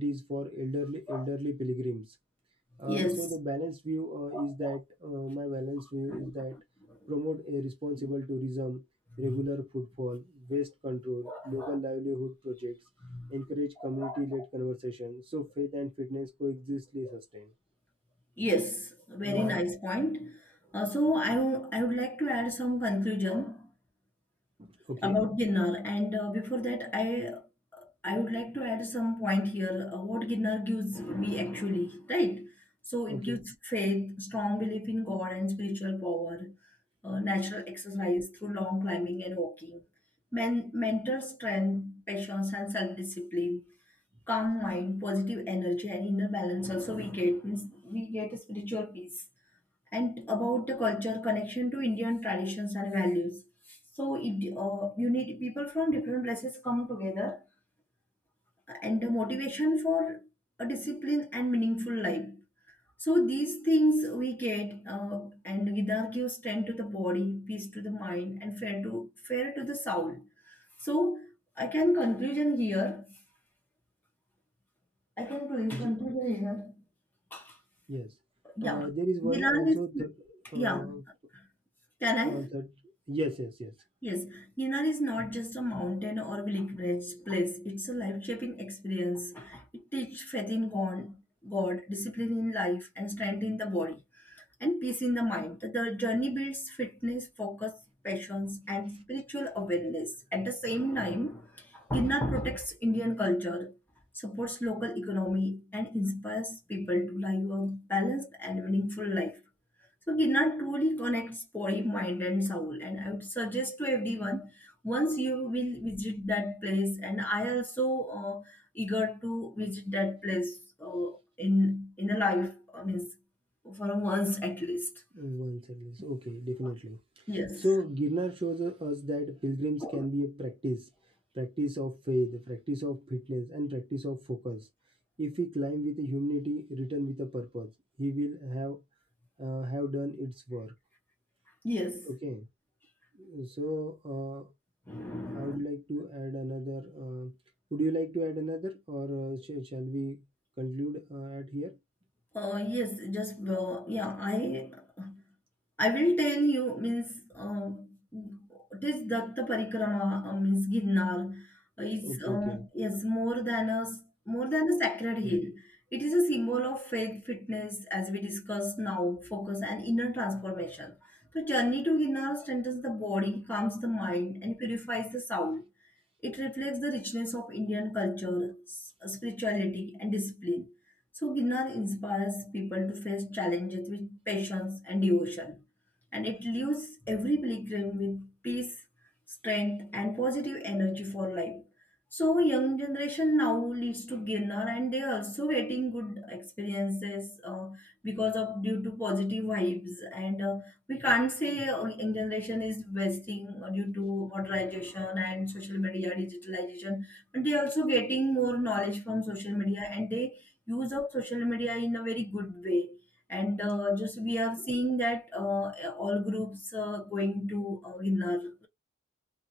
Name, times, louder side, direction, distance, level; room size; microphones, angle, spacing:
voice 1, 0.0-2.1 2.8-6.5 7.1-8.8 9.2-12.8 13.3-17.5 19.2-19.6 24.6-25.2 33.1-33.4 75.7-75.9 77.9-78.1 78.6-81.0 82.2-82.7 83.1-83.7 125.1-127.0 127.6-130.9 131.3-134.7 135.2-137.7 138.0-138.8 139.4-140.7 142.1-142.5 143.2-144.5 145.3-147.3 147.7-150.2 150.6-151.8 162.0-162.6 165.2-165.4, equal, 30° right, 0.6 m, -34 dB
voice 2, 2.9-3.3 4.3-4.8 6.1-6.3 8.0-8.1 11.2-11.8 14.0-14.2 18.4-20.4 20.7-23.6 25.0-27.5 27.7-32.5 32.9-36.5 37.0-39.8 40.3-43.6 44.3-49.1 49.9-53.4 54.0-57.4 58.7-60.3 60.6-62.4 63.0-70.3 70.8-71.3 71.6-73.1 75.2-76.8 77.3-77.5 78.4-78.9 79.2-80.1 80.5-81.0 82.0-82.5 84.0-91.1 91.4-94.0 94.3-97.8 98.0-103.7 104.1-109.4 110.1-123.1 123.6-124.9 127.3-127.6 129.8-130.0 141.6-142.1 144.9-145.6 152.3-155.2 155.8-161.5 161.8-165.6 165.9-170.9 171.3-175.7 176.2-180.7 181.2-185.6 186.1-188.7 189.4-191.6 192.1-210.4 210.7-213.0 213.3-218.7, left 1 dB, 10° left, 1.0 m, -31 dB
2.6 x 2.6 x 2.7 m
head